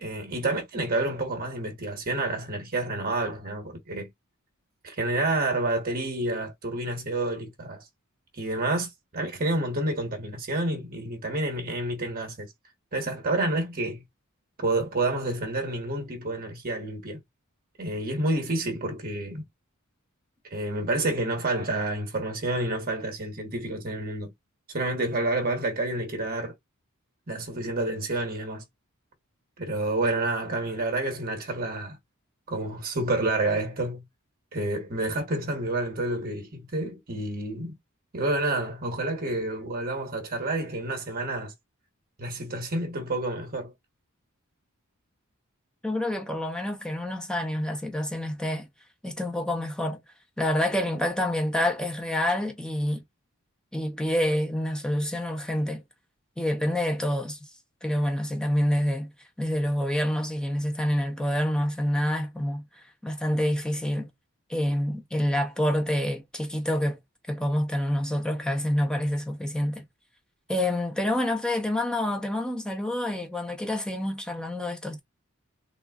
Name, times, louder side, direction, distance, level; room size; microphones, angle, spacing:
voice 1, 0.0-4.1 4.8-7.8 8.3-12.5 12.9-14.0 14.6-17.2 17.8-19.4 20.5-24.3 24.7-26.5 27.3-28.6 29.6-32.0 32.5-34.1 34.5-37.7 38.1-41.5 42.2-43.7, right 2 dB, 45° right, 1.1 m, -29 dB
voice 2, 45.8-48.7 49.0-50.0 50.4-53.0 53.7-55.8 56.4-57.4 57.8-59.1 59.4-62.6 63.0-64.1 64.5-67.0 67.3-69.8 70.5-75.0, left 1 dB, 5° left, 0.8 m, -27 dB
3.6 x 2.5 x 2.3 m
head